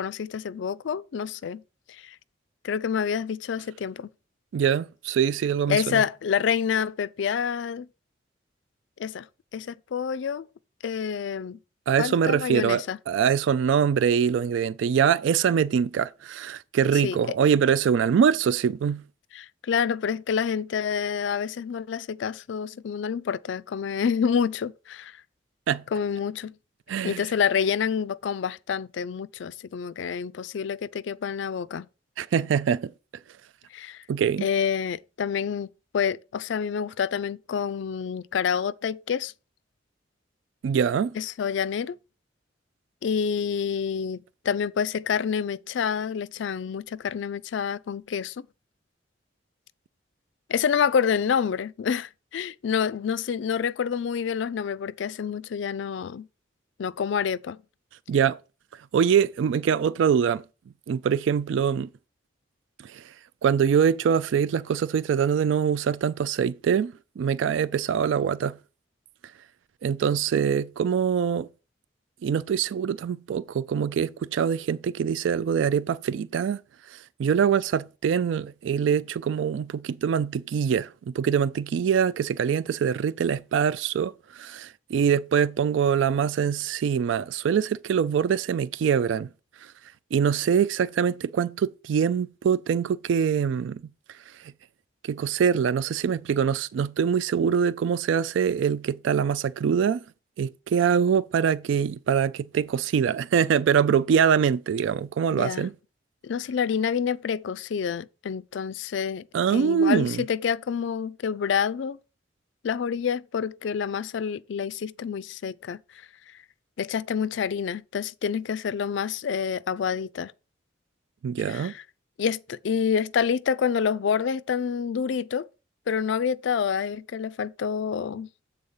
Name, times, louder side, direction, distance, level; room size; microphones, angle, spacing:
voice 1, 0.0-1.6 1.9-2.2 2.6-4.1 5.7-7.9 9.0-9.3 9.5-10.5 10.8-11.6 12.0-13.0 17.0-17.2 19.3-25.2 25.9-26.6 27.0-31.9 33.7-34.0 34.4-35.7 35.9-39.3 41.1-42.0 43.0-44.2 44.4-48.5 50.5-56.3 56.8-57.6 105.3-105.7 106.2-112.0 112.6-115.8 116.8-120.3 121.4-121.8 122.2-125.5 125.9-128.3, left 7 dB, 75° left, 0.4 m, -28 dB
voice 2, 4.5-6.0 11.9-19.0 25.7-25.8 26.9-27.2 32.2-32.9 34.1-34.5 40.6-41.2 58.1-58.4 58.9-60.4 60.9-61.9 62.8-63.1 63.4-68.6 69.8-71.5 72.2-76.6 76.9-89.3 89.6-89.7 90.1-93.8 94.4-94.5 95.0-100.0 100.4-105.7 109.3-110.2 121.2-121.7, right 7 dB, 80° right, 0.3 m, -24 dB
7.9 x 3.8 x 5.4 m
head